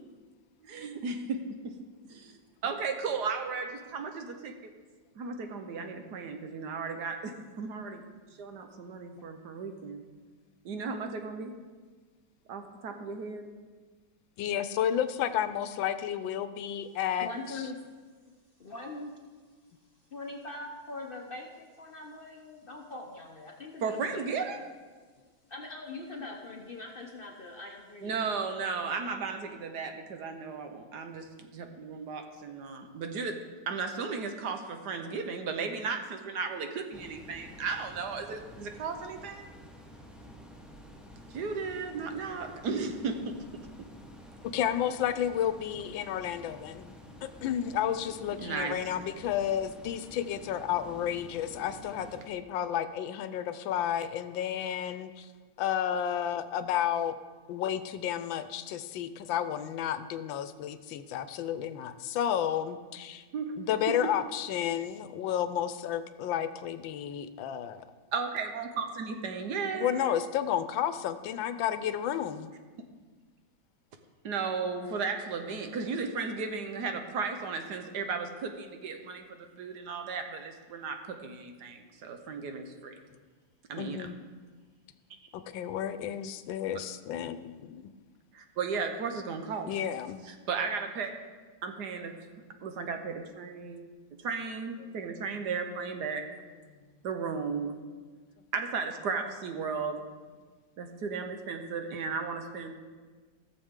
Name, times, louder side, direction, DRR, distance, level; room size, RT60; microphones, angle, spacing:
voice 1, 0.6-1.2 2.6-4.5 5.1-8.0 8.4-10.0 10.6-11.5 12.5-13.4 23.8-24.7 28.0-33.4 33.7-39.5 41.3-43.4 48.4-48.8 63.3-63.5 68.1-70.2 74.2-82.9 83.7-84.1 88.3-89.7 90.3-91.1 91.6-92.1 92.6-93.8 94.2-96.2 97.0-97.8 98.5-100.0 100.8-102.7, right 5 dB, 65° right, 6 dB, 1.4 m, -35 dB
voice 2, 14.4-17.6 44.5-46.9 47.4-55.3 55.6-57.1 57.5-63.2 63.6-67.8 69.7-72.5 83.8-84.2 85.3-87.9 89.7-90.3, left 10 dB, 90° left, 11 dB, 1.4 m, -32 dB
voice 3, 17.2-17.8 18.6-19.1 20.1-24.4 25.5-28.3, left 2 dB, 45° left, 1 dB, 0.7 m, -42 dB
sound 1, 36.9-52.3, equal, ahead, 0.5 m, -50 dB
16.5 x 6.9 x 3.7 m, 1.4 s
omnidirectional pair, 2.0 m